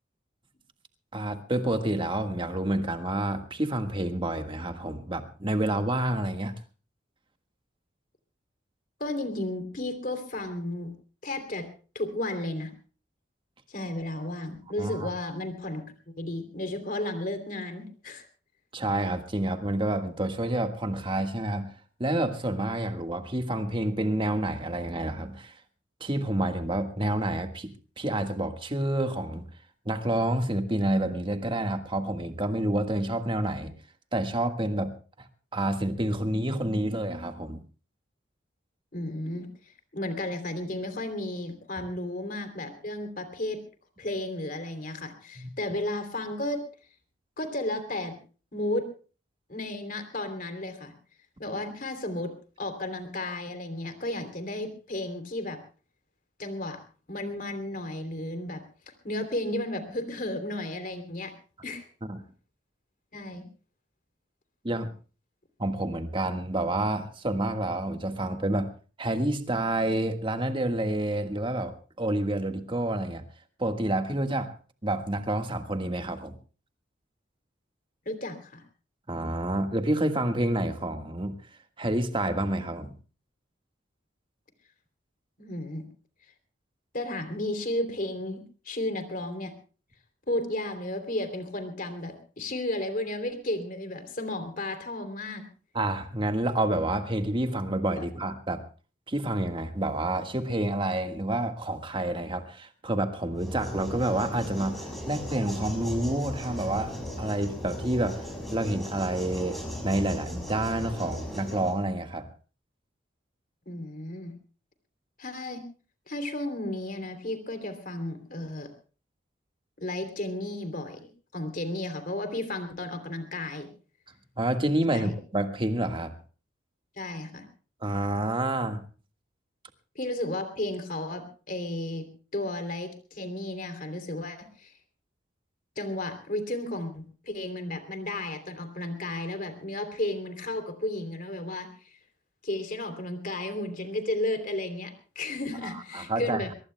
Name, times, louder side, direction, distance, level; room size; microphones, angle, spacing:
voice 1, 1.1-6.5 14.8-15.1 18.7-21.7 22.0-25.6 26.0-29.5 29.8-33.7 34.1-34.9 35.2-35.3 35.5-37.6 45.4-45.5 62.0-62.2 64.6-64.9 65.6-68.7 69.0-73.2 73.6-74.5 74.8-76.4 79.1-81.4 81.8-82.9 95.7-98.6 99.1-108.3 108.5-109.6 109.8-112.3 124.4-126.1 127.8-128.8 145.6-146.5, right 1 dB, 25° right, 1.6 m, -28 dB
voice 2, 9.0-10.9 11.2-11.7 11.9-12.7 13.7-15.8 16.2-18.2 38.9-39.5 39.9-43.6 44.0-46.6 47.4-48.1 48.5-48.9 49.5-50.9 51.4-52.3 52.6-55.6 56.4-56.8 57.1-58.6 59.0-61.3 61.6-61.8 63.1-63.4 78.0-78.6 85.4-85.8 86.9-89.5 90.3-95.4 97.9-98.0 113.7-114.3 115.2-115.6 116.1-118.7 119.8-121.0 121.3-123.7 124.9-125.1 127.0-127.4 129.9-132.1 132.3-134.7 135.8-142.0 142.4-146.5, left 1 dB, 45° left, 3.1 m, -33 dB
sound 1, 103.3-111.8, equal, ahead, 5.6 m, -37 dB
23.5 x 21.5 x 2.2 m
head